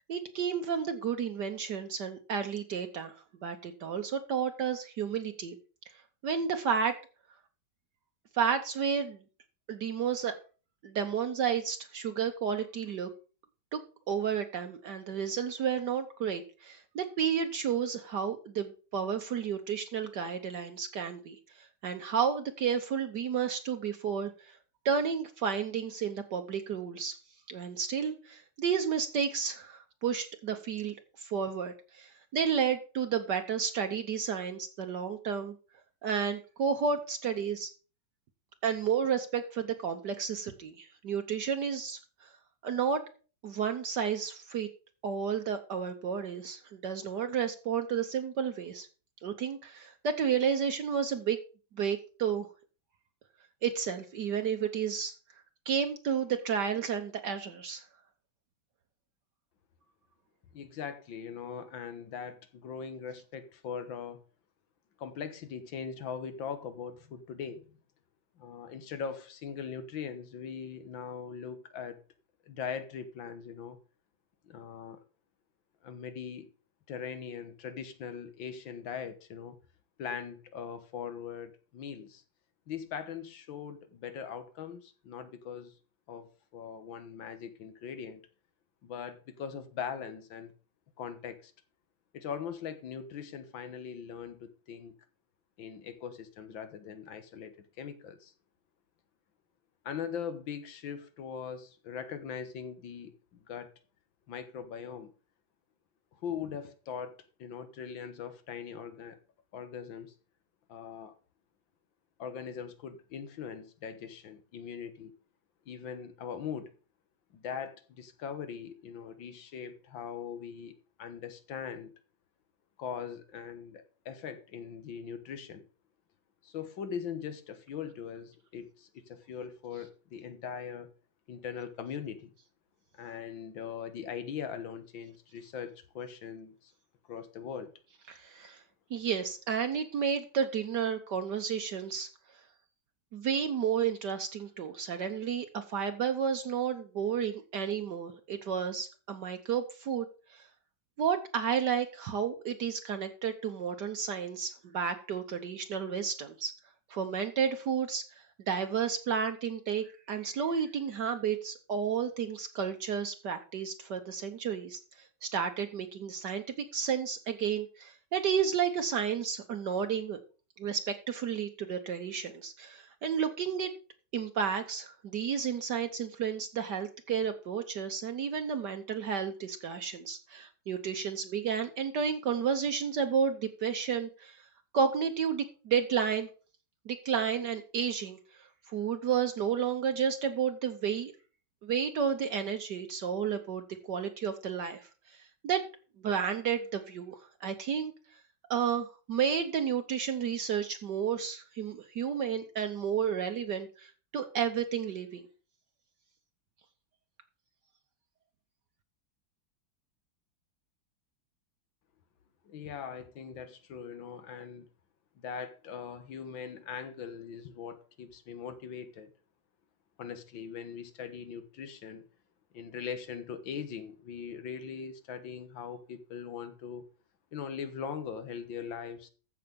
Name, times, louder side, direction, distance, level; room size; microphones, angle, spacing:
voice 1, 0.1-3.2 3.4-5.6 6.2-7.0 8.3-9.2 9.7-10.3 10.8-13.1 13.7-13.8 14.1-24.6 24.8-27.2 27.5-35.6 36.0-37.7 38.6-42.3 42.6-43.0 43.4-44.7 45.0-48.9 49.2-51.4 51.8-52.5 53.6-55.1 55.7-57.8 138.1-138.6 138.9-142.1 143.1-150.5 151.0-156.5 156.9-164.8 165.2-170.2 170.6-173.7 174.1-184.4 184.7-186.3 186.9-191.1 191.6-194.8 195.1-195.6 196.0-197.9 198.5-205.3, right 7 dB, 65° right, 1.5 m, -32 dB
voice 2, 60.5-64.2 65.0-67.7 68.4-72.0 72.5-73.8 74.4-75.0 75.8-76.5 76.9-79.6 80.0-82.2 82.7-85.7 86.1-88.2 88.8-90.5 91.0-91.5 92.1-95.0 95.6-98.3 99.9-103.8 104.3-105.1 106.1-109.2 109.5-110.1 110.7-111.1 112.2-115.1 115.7-116.7 117.3-121.9 122.8-125.6 126.4-130.9 131.3-132.3 133.0-136.7 137.1-137.7 212.5-214.7 215.2-219.1 220.0-222.0 222.5-226.8 227.3-229.1, left 7 dB, 75° left, 1.9 m, -41 dB
14.5 x 6.3 x 5.2 m
omnidirectional pair, 2.1 m